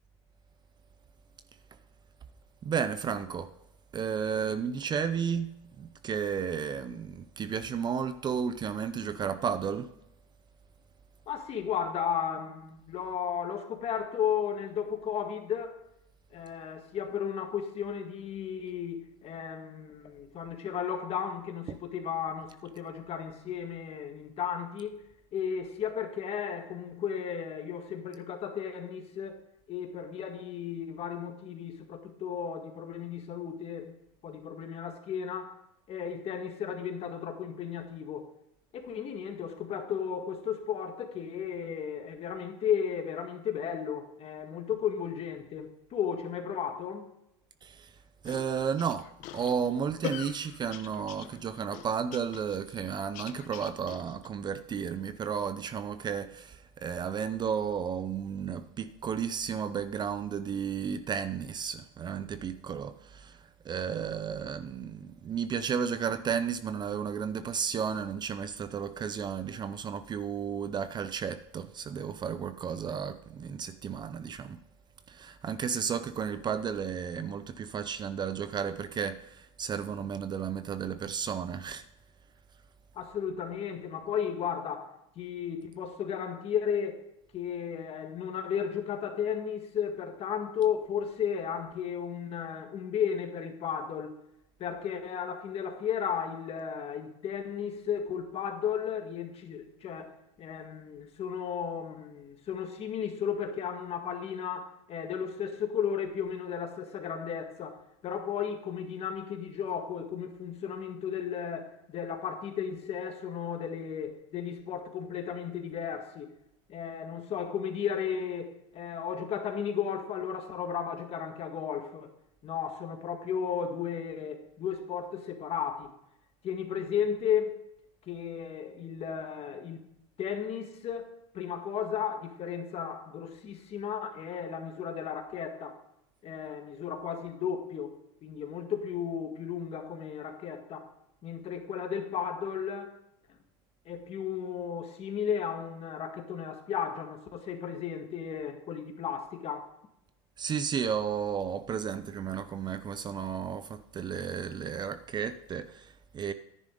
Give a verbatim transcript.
Bene, Franco, eh, mi dicevi che mm, ti piace molto ultimamente giocare a paddle? Ma sì, guarda, l'ho l'ho scoperto nel dopo Covid, eh, sia per una questione di ehm, quando c'era il lockdown che non si poteva, non si poteva giocare insieme in tanti, e sia perché comunque io ho sempre giocato a tennis e per via di vari motivi, soprattutto di problemi di salute, un po' di problemi alla schiena, eh, il tennis era diventato troppo impegnativo. E quindi niente, ho scoperto questo sport che è veramente, veramente bello, è molto coinvolgente. Tu ci hai mai provato? Eh, no, ho molti amici che, hanno- che giocano a paddle che hanno anche provato a convertirmi, però diciamo che eh, avendo un piccolissimo background di tennis, veramente piccolo, eh, mi piaceva giocare a tennis ma non avevo una grande passione, non c'è mai stata l'occasione, diciamo sono più da calcetto se devo fare qualcosa in settimana, diciamo. Anche se so che con il padel è molto più facile andare a giocare perché servono meno della metà delle persone. Assolutamente, ma poi guarda, ti, ti posso garantire che non aver giocato a tennis pertanto forse è anche un, un bene per il paddle, perché alla fine della fiera il, il tennis col paddle riesci- cioè, ehm, sono, sono simili solo perché hanno una pallina eh, dello stesso colore più o meno della stessa grandezza, però poi come dinamiche di gioco e come funzionamento del- della partita in sé sono delle- degli sport completamente diversi. Eh, non so, è come dire eh, ho giocato a minigolf, allora sarò bravo a giocare anche a golf. No, sono proprio due, due sport separati. Tieni presente che il, il tennis, prima cosa, differenza grossissima è la misura della racchetta, eh, misura quasi il doppio, quindi è molto più, più lunga come racchetta, mentre quella del paddle è più simile a un racchettone da spiaggia, non so se hai presente quelli di plastica. Sì, sì, ho, ho presente più o meno come, come sono fatte le, le racchette e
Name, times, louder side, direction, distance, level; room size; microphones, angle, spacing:
voice 1, 2.6-3.5 3.9-9.9 21.7-21.8 47.6-47.9 48.2-49.1 49.3-74.6 75.1-81.8 150.4-156.3, right 7 dB, 30° right, 0.6 m, -33 dB
voice 2, 11.3-15.8 16.3-25.0 25.3-29.4 29.7-34.0 34.2-35.5 35.9-38.3 38.7-47.1 83.0-87.0 87.3-94.1 94.6-107.8 108.0-116.3 116.7-122.1 122.4-125.9 126.4-127.6 128.1-129.9 130.2-135.8 136.2-140.9 141.2-142.9 143.9-149.7, left 8 dB, 40° left, 1.8 m, -34 dB
sound 1, 48.3-54.3, left 10 dB, 60° left, 0.9 m, -42 dB
10.5 x 10.0 x 3.8 m
supercardioid pair, 110°, 15 cm